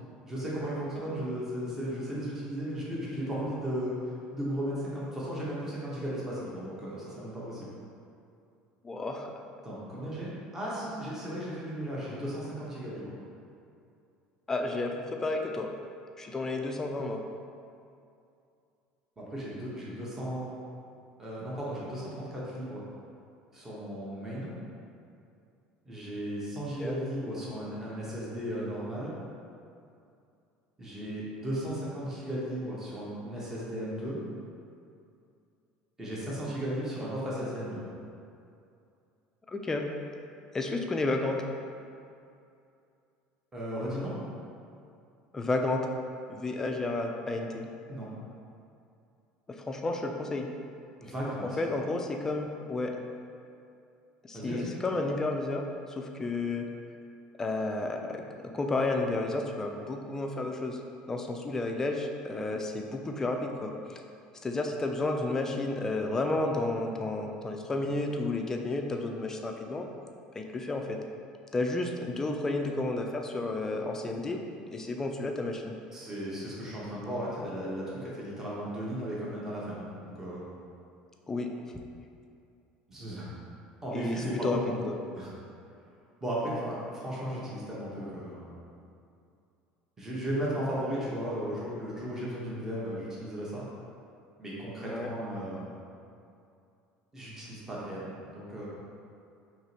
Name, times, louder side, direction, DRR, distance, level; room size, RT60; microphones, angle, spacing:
voice 1, 0.3-7.7 9.6-13.1 19.2-20.5 21.2-22.8 23.5-24.5 25.8-29.1 30.8-34.2 36.0-37.8 43.5-44.1 47.9-48.1 51.0-51.5 54.3-54.7 75.9-80.5 82.9-83.3 83.8-84.6 85.1-85.3 86.2-88.6 90.0-93.6 94.4-95.7 97.1-98.7, equal, 15° right, -7 dB, 1.0 m, -35 dB
voice 2, 8.8-9.3 14.5-15.7 16.2-17.2 26.8-26.9 39.5-39.9 40.5-41.4 45.3-45.9 46.3-47.6 49.7-50.5 51.4-53.0 54.3-56.7 57.4-60.8 61.1-64.0 64.4-69.9 70.3-71.0 71.5-74.4 74.7-75.8 81.3-81.5 83.9-85.0 94.8-95.1, left 2 dB, 15° left, 3 dB, 0.3 m, -31 dB
4.8 x 2.9 x 2.8 m, 2.5 s
cardioid pair, 130°, 3 cm